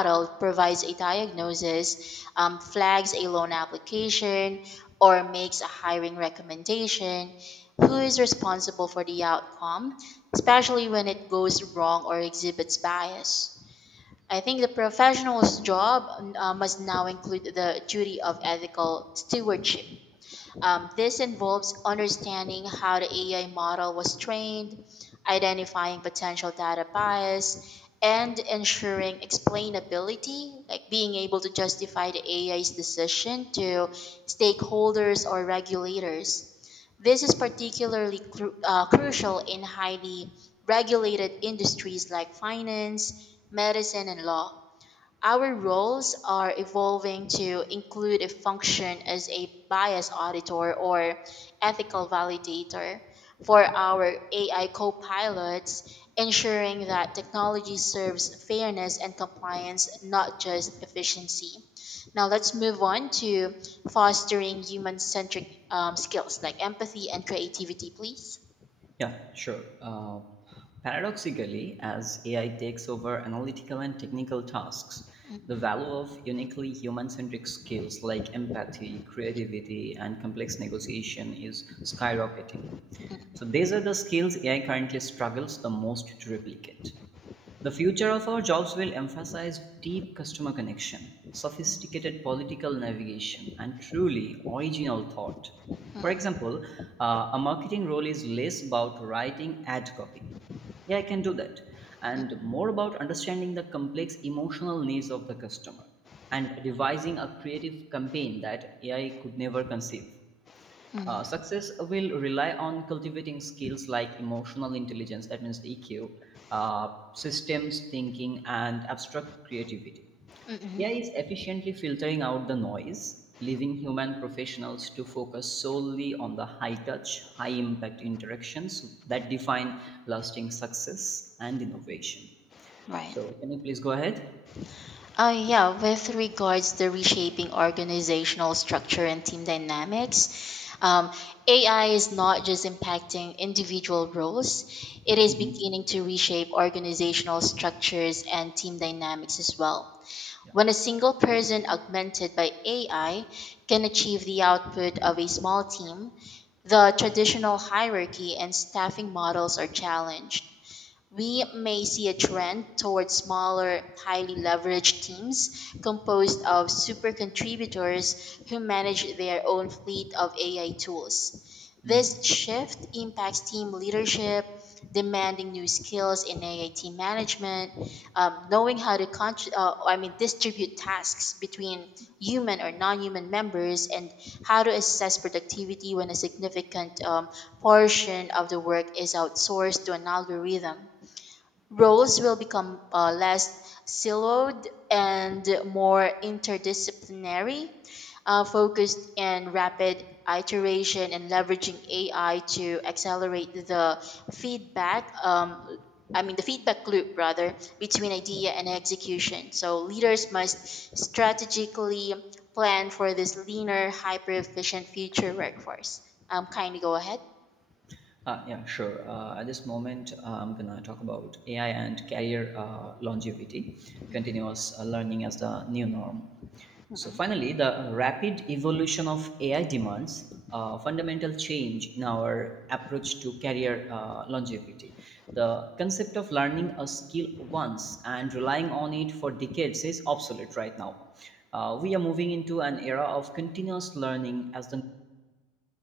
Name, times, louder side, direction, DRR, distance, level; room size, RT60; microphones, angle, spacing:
voice 1, 0.0-13.5 14.3-20.0 20.2-36.4 36.7-40.3 40.7-43.1 43.5-44.5 45.2-53.0 53.4-65.4 65.7-68.4 75.3-75.5 77.7-77.9 81.8-81.9 82.7-83.4 87.2-87.3 93.5-93.6 93.9-94.0 95.7-96.0 100.2-100.7 102.1-102.6 110.9-111.2 113.6-113.7 120.3-120.8 132.6-133.2 134.6-174.4 174.9-181.9 182.2-190.9 191.2-191.4 191.7-200.0 200.3-205.8 206.1-212.2 212.6-216.0 216.3-217.2 224.0-224.2 226.9-227.2 230.3-230.4 235.3-235.4, left 6 dB, 30° left, 15 dB, 0.6 m, -27 dB
voice 2, 69.0-70.2 70.5-82.7 83.0-83.1 83.4-86.7 87.6-95.3 96.0-100.1 100.9-101.5 101.7-105.8 106.3-110.1 111.1-116.1 116.5-119.8 120.8-123.1 123.4-132.3 133.2-134.2 145.4-145.5 150.4-150.5 171.8-172.1 208.3-208.4 217.9-218.0 218.3-226.2 226.6-230.2 230.5-244.8, right 4 dB, 25° right, 8 dB, 1.2 m, -32 dB
13.5 x 5.8 x 6.8 m, 1.2 s
hypercardioid pair, 85°, 0 cm